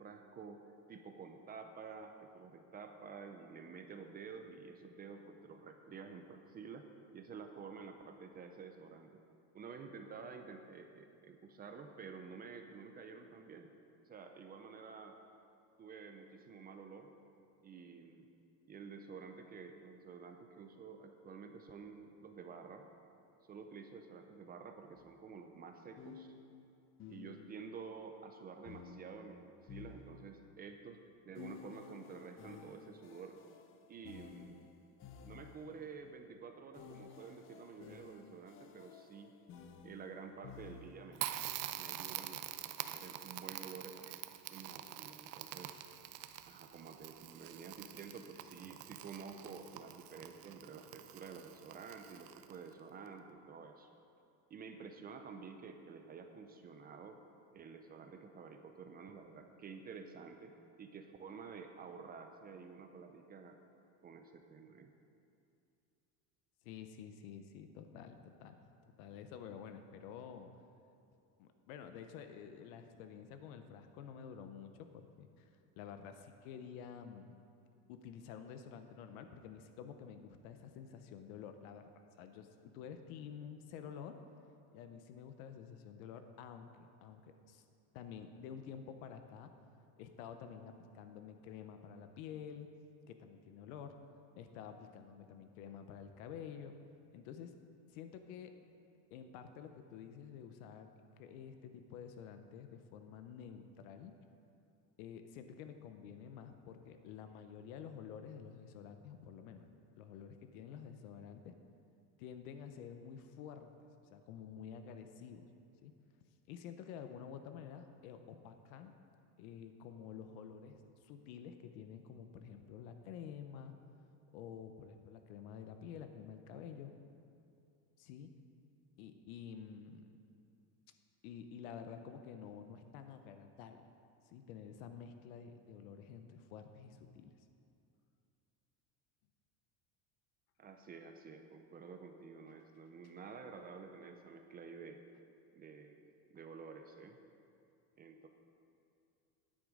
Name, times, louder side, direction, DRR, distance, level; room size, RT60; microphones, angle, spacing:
voice 1, 0.0-9.2 9.5-13.8 14.1-15.2 15.8-17.1 17.6-18.3 18.7-22.9 23.5-26.3 27.1-33.4 33.9-34.7 35.2-39.4 39.8-45.8 46.5-53.9 54.5-57.2 57.5-63.6 64.0-64.9 140.6-145.0 145.5-146.0 146.3-147.2 148.0-148.3, right 5 dB, 20° right, 5 dB, 0.5 m, -51 dB
sound 1, 25.0-25.1 26.0-27.8 28.7-30.6 31.4-35.9 36.7-41.2, left 6 dB, 30° left, 0.6 m, -54 dB
Crackle, 41.2-52.7, right 13 dB, 80° right, 0.8 m, -46 dB
voice 2, 66.6-68.7 69.0-70.5 71.4-77.3 77.9-81.9 82.2-84.2 84.7-87.6 87.9-89.5 90.0-92.7 93.1-94.0 94.4-96.7 97.1-97.5 97.9-98.5 99.1-100.9 101.2-104.1 105.0-109.7 110.0-111.5 112.2-113.7 114.1-115.4 115.8-115.9 116.5-118.9 119.4-123.7 124.3-126.9 128.0-128.3 129.0-130.0 131.2-133.8 134.2-137.5, left 7 dB, 85° left, 7 dB, 1.0 m, -50 dB
12.0 x 10.0 x 5.0 m, 2.5 s
cardioid pair, 155°, 41 cm